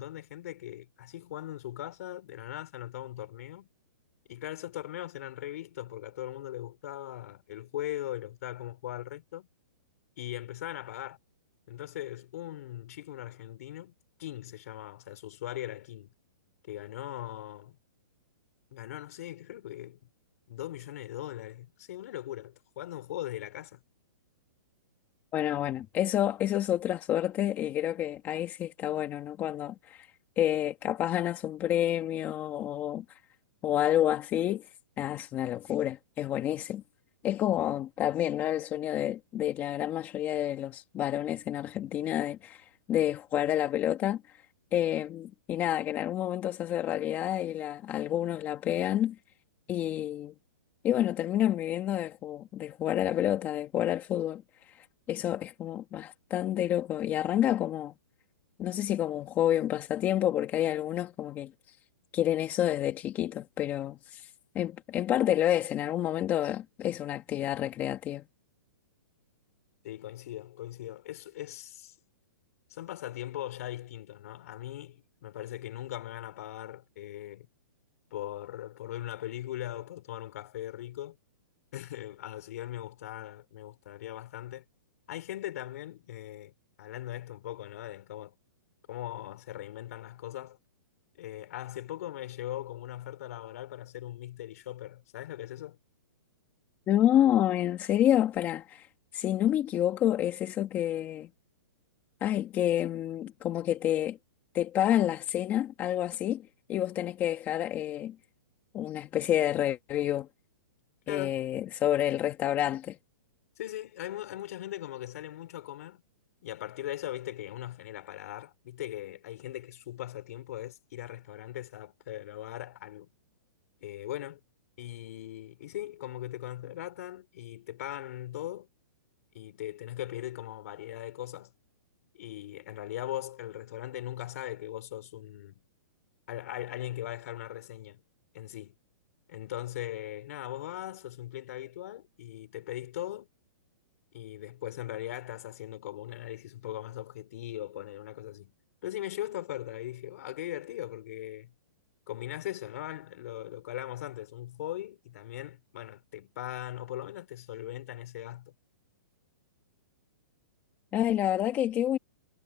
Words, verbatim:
montón de gente que así jugando en su casa, de la nada se anotaba un torneo. Y claro, esos torneos eran revistos porque a todo el mundo le gustaba el juego y le gustaba cómo jugaba el resto. Y empezaban a pagar. Entonces, un chico, un argentino, King se llamaba, o sea, su usuario era King, que ganó, ganó, no sé, creo que dos millones de dólares. Sí, una locura, jugando un juego desde la casa. Bueno, bueno, eso, eso es otra suerte y creo que ahí sí está bueno, ¿no? Cuando eh, capaz ganas un premio o, o algo así, nada, es una locura, es buenísimo. Es como también, ¿no? El sueño de, de la gran mayoría de los varones en Argentina de, de jugar a la pelota. Eh, y nada, que en algún momento se hace realidad y la, algunos la pegan y, y bueno, terminan viviendo de, ju- de jugar a la pelota, de jugar al fútbol. Eso es como bastante loco y arranca como, no sé si como un hobby o un pasatiempo, porque hay algunos como que quieren eso desde chiquitos, pero en, en parte lo es, en algún momento es una actividad recreativa. Sí, coincido, coincido. Es, es, son pasatiempos ya distintos, ¿no? A mí me parece que nunca me van a pagar eh, por, por ver una película o por tomar un café rico. Así que me gusta, me gustaría bastante. Hay gente también, eh, hablando de esto un poco, ¿no? De cómo, cómo se reinventan las cosas. Eh, hace poco me llegó como una oferta laboral para hacer un mystery shopper. ¿Sabes lo que es eso? No, en serio, para, si no me equivoco, es eso que, ay, que mm, como que te, te pagan la cena, algo así, y vos tenés que dejar eh, una especie de review Claro. eh, sobre el restaurante. Sí, sí, hay, mu- hay mucha gente como que sale mucho a comer y a partir de eso, viste que uno genera paladar. Viste que hay gente que su pasatiempo es ir a restaurantes a probar algo. Eh, bueno, y, y sí, como que te contratan y te pagan todo y te tenés que pedir como variedad de cosas. Y en realidad vos, el restaurante nunca sabe que vos sos un, al- al- alguien que va a dejar una reseña en sí. Entonces, nada, vos vas, sos un cliente habitual y te pedís todo y después en realidad estás haciendo como un análisis un poco más objetivo, poner una cosa así. Pero sí me llegó esta oferta y dije, ah, qué divertido, porque combinás eso, ¿no? Lo, lo que hablábamos antes, un hobby y también, bueno, te pagan o por lo menos te solventan ese gasto. Ay, la verdad que qué bueno.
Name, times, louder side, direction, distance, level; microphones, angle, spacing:
voice 1, 0.0-3.7 4.3-9.5 10.2-11.2 11.7-13.9 14.2-16.1 16.7-17.8 18.7-20.0 20.5-23.8 69.8-71.9 72.7-77.5 78.1-81.2 81.7-84.6 85.1-86.5 86.8-88.3 88.9-90.6 91.2-95.8 111.1-111.3 113.6-116.0 116.4-123.1 123.8-124.4 124.8-128.7 129.3-131.5 132.1-135.6 136.3-138.0 138.3-138.7 139.3-143.3 144.1-148.5 148.8-151.5 152.1-158.5, left 13 dB, 50° left, 5.1 m, -39 dB
voice 2, 25.3-30.1 30.4-33.2 33.6-34.6 35.0-36.8 37.2-44.4 44.7-49.2 49.7-50.3 50.8-57.9 58.6-61.8 62.1-64.3 64.6-68.2 96.9-98.9 99.1-101.3 102.2-104.2 104.5-108.2 108.7-110.3 111.1-113.0 160.9-162.0, left 12 dB, 15° left, 1.7 m, -29 dB
hypercardioid pair, 165°, 11 cm